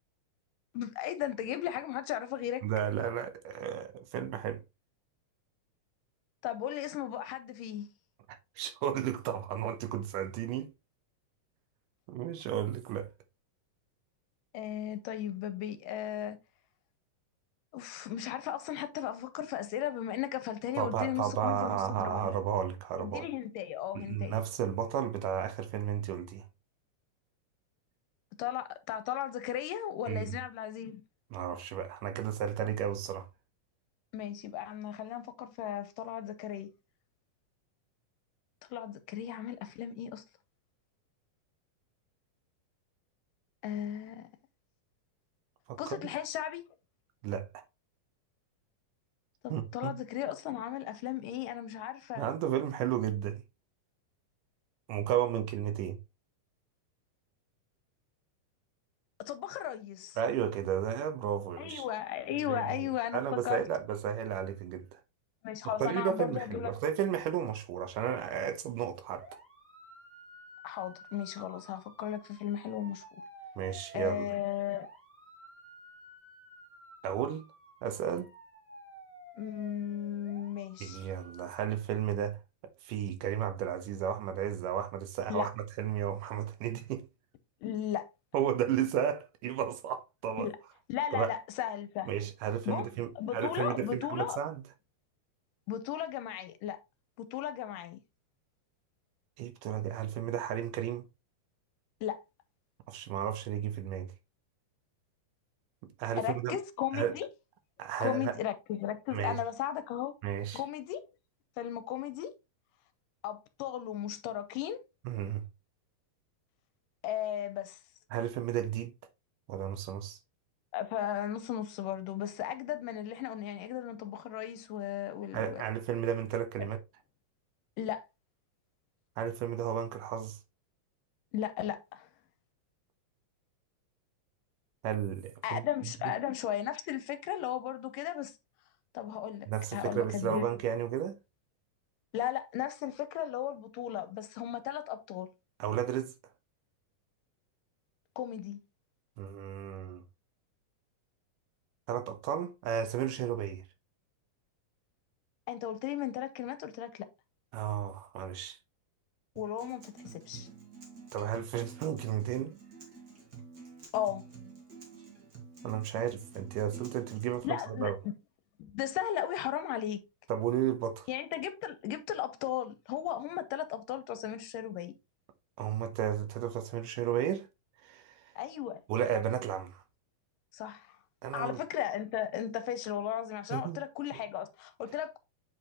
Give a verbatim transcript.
ايه ده، انت جايب لي حاجه محدش يعرفها غيرك. لا لا لا، آه فيلم حلو. طب قول لي اسم بقى حد فيه. مش هقول لك طبعا، وانت كنت سألتيني. مش هقول لك لا. آه طيب بي آه أوف، مش عارفه اصلا حتى افكر في اسئله، بما انك قفلتني طب وقلت لي نص طب كوميدي ونص دراما. هربها لك هربها لك. اديني هنتايه، اه هنتايه. نفس البطل بتاع آخر فيلم انت قلتيه. طلع بتاع طلعت زكريا ولا ياسمين امم عبد العزيز؟ معرفش بقى، احنا كده سألت عليك أوي الصراحة. ماشي بقى، احنا خلينا نفكر في في طلعت زكريا. طلعت زكريا عمل افلام ايه اصلا؟ آه... قصة فكري. الحي الشعبي. لا. طب طلعت زكريا اصلا عمل افلام ايه، انا مش عارفة. عنده فيلم حلو جدا، مكون من كلمتين. طباخ الريس. ايوه كده، ده برافو يا باشا. ايوه ايوه ايوه، انا انا بسهل افتكرت. بسهل عليك جدا. ماشي خلاص، اختاري لي انا بقى فيلم برضه حلو، هجيلك. اختاري فيلم حلو ومشهور عشان انا اكسب نقطة حتى. حاضر ماشي خلاص، هفكر لك في فيلم حلو ومشهور. ماشي يلا. آه... اقول اسأل. مم، ماشي. يلا، هل الفيلم ده فيه كريم عبد العزيز او احمد عز او احمد السقا او لا. احمد حلمي او محمد هنيدي؟ لا هو ده اللي سهل يبقى صح طبعا. لا لا لا طب لا، سهل سهل. ماشي، هل الفيلم ده بص، فيه هل بطولة الفيلم ده فيه محمد بطولة سعد؟ بطولة جماعية، لا. بطولة جماعية. ايه بتقول ده؟ هل الفيلم ده حريم كريم؟ لا. معرفش معرفش ليه يجي في دماغي. هل الفيلم ده ركز كوميدي. هل... هل... كوميدي، هل... ركز ركز، انا ماشي بساعدك اهو. ماشي. كوميدي. فيلم كوميدي. ابطاله مشتركين. مم. آه بس. هل الفيلم ده جديد ولا نص نص؟ فنص نص برضو، بس اجدد من اللي احنا قلنا، يعني اجدد من طباخ الريس و... هل وال... هل الفيلم ده من ثلاث كلمات؟ لا هل الفيلم ده هو بنك الحظ؟ لا لا. هل فيلم اقدم ش... جديد؟ اقدم شوية، نفس الفكرة اللي هو برضو كده بس. طب هقول لك نفس هقول الفكرة لك بس لو بنك يعني وكده. لا لا، نفس الفكرة اللي هو البطولة، بس هما ثلاث أبطال. أولاد رزق. كوميدي. مم. ثلاث أبطال، آه سمير وشهير وبهير. أنت قلت لي من ثلاث كلمات، قلت لك لا. اه معلش. ولو ما بتتحسبش. طب هل الفيلم من كلمتين؟ اه. أنا مش عارف، أنت يا ست أنت بتجيب أفلام لا صعبة أوي. ده, ده سهل قوي، حرام عليك. طب قولي لي البطل. يعني أنت جبت ال- جبت الأبطال، هو هما الثلاث أبطال بتوع سمير وشهير وبهير. هما التلاتة بتوع سمير وشهير وبهير. أيوه. ولا بنات العم. صح. على أنا فكرة أنت أنت فاشل والله العظيم، عشان أنا قلت لك كل حاجة أصلا. قلت لك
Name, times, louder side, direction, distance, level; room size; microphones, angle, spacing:
voice 1, 0.7-2.6 6.4-7.9 14.5-16.4 17.7-22.3 23.0-24.4 28.4-31.0 34.1-36.7 38.7-40.2 43.6-44.3 45.8-46.6 49.4-52.3 59.2-60.2 61.6-63.7 65.4-66.7 70.6-73.2 73.9-74.9 79.4-81.1 85.3-85.5 87.6-88.1 90.4-90.6 90.9-92.1 92.7-92.9 93.2-94.4 95.7-96.8 97.2-98.0 102.0-102.2 106.2-107.3 108.0-110.1 110.5-111.0 111.6-112.3 113.2-114.8 117.0-117.8 120.7-125.6 126.6-126.7 127.8-128.1 131.3-132.1 135.4-138.3 138.9-140.5 142.1-145.3 148.2-148.6 155.5-157.1 159.4-160.5 163.9-164.2 167.4-168.1 168.6-170.0 171.1-174.9 178.4-178.8 180.5-180.9 181.3-185.2, left 11 dB, 80° left, 2.3 m, -36 dB
voice 2, 2.6-4.6 8.3-10.7 12.1-13.1 20.8-23.3 24.0-26.5 30.1-30.3 31.3-33.3 45.7-46.1 47.2-47.6 49.5-50.0 52.2-53.4 54.9-56.0 60.2-61.9 62.5-65.0 65.7-69.2 73.6-74.3 77.0-77.4 77.8-78.3 80.8-82.4 82.8-87.0 88.3-90.5 91.1-91.3 92.1-94.6 99.4-101.1 102.9-104.1 105.8-106.6 106.9-107.1 107.8-108.4 109.1-109.4 110.2-110.6 115.1-115.5 118.1-118.9 119.5-120.2 125.3-126.8 129.2-130.4 134.8-135.6 136.0-136.1 139.5-141.2 145.6-146.1 149.2-150.0 151.9-153.6 157.5-158.6 161.1-162.5 165.6-168.0 170.3-171.1 175.6-177.5 177.8-178.3 178.9-179.8 181.2-181.6 183.5-183.8, right 10 dB, 80° right, 2.4 m, -33 dB
sound 1, 69.2-81.6, right 1 dB, 10° right, 0.5 m, -53 dB
Acoustic guitar, 159.4-167.3, right 5 dB, 45° right, 1.3 m, -50 dB
7.9 x 4.5 x 2.9 m
omnidirectional pair, 3.9 m